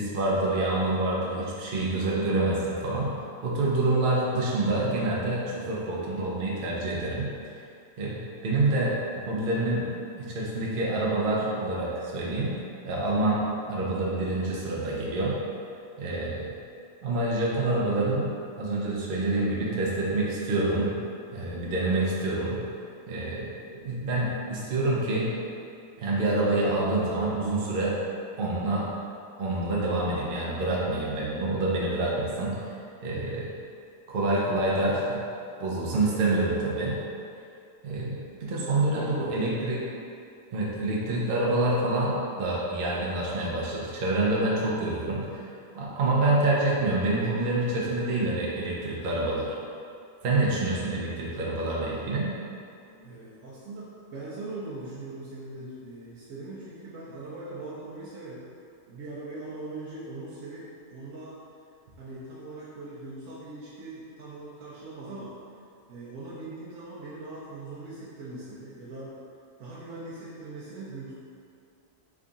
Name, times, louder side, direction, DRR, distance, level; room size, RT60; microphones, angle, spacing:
voice 1, 0.0-3.1 3.4-7.3 8.0-9.9 10.2-12.5 12.8-15.4 16.0-16.5 17.0-21.0 21.3-22.6 23.1-25.3 26.0-27.9 28.4-28.9 29.4-32.7 33.0-33.5 34.1-35.2 35.6-37.0 37.8-39.8 40.5-45.4 45.7-49.5 50.2-52.3, right 2 dB, 55° right, -5 dB, 0.6 m, -27 dB
voice 2, 38.4-39.8 52.8-58.4 58.9-61.4 62.0-65.3 65.9-69.2 69.6-71.1, right 2 dB, 70° right, -8 dB, 1.0 m, -41 dB
3.5 x 2.3 x 3.8 m, 2.4 s
omnidirectional pair, 1.4 m